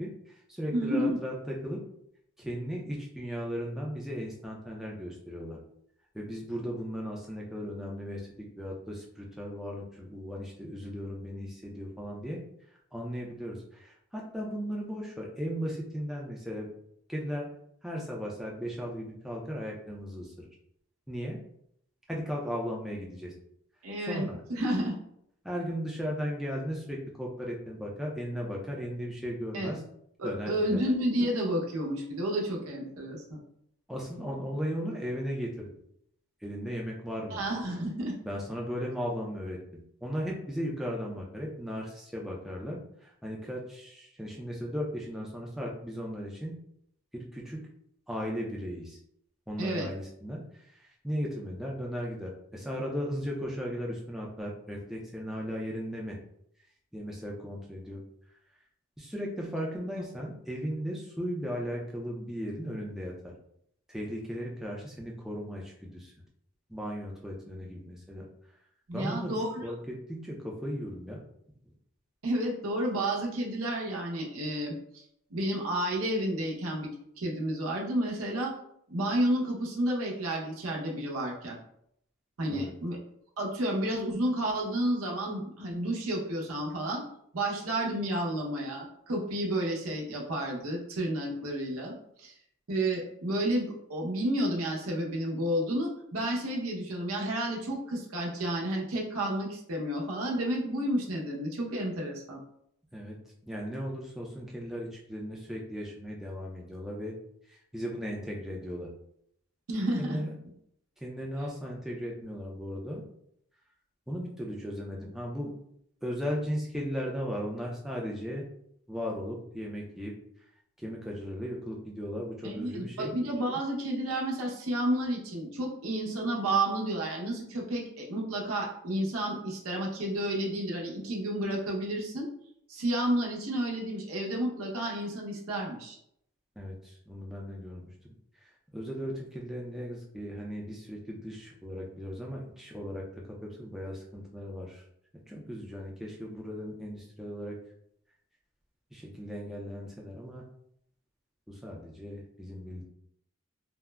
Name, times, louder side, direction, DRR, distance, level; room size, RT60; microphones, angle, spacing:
voice 1, 0.0-1.8 2.4-5.6 6.1-12.4 12.9-16.7 17.1-17.5 17.8-20.5 21.1-21.4 22.1-23.3 24.0-24.4 25.4-29.8 30.2-30.8 33.9-35.7 36.4-37.4 38.2-39.6 40.0-46.5 47.1-47.6 48.1-49.0 49.5-56.2 56.9-58.0 59.0-63.3 63.9-66.1 66.7-68.3 68.9-71.2 82.5-82.7 102.9-103.2 103.4-107.1 107.5-108.9 110.0-110.3 111.0-113.0 114.1-115.5 116.0-118.4 118.9-120.1 120.8-123.1 136.6-137.9 138.4-144.8 145.1-147.6 148.9-150.4 151.5-152.8, equal, ahead, -2 dB, 0.4 m, -36 dB
voice 2, 0.7-1.2 23.8-24.9 29.5-29.7 30.2-33.4 37.3-38.1 49.6-49.9 68.9-69.5 72.2-75.0 75.3-76.9 77.2-78.5 78.9-81.6 82.4-83.0 83.4-87.0 87.3-92.3 92.7-102.4 109.7-110.2 122.4-132.3 132.7-136.0, right 1 dB, 80° right, -2 dB, 0.7 m, -31 dB
3.5 x 2.0 x 2.2 m, 0.72 s
head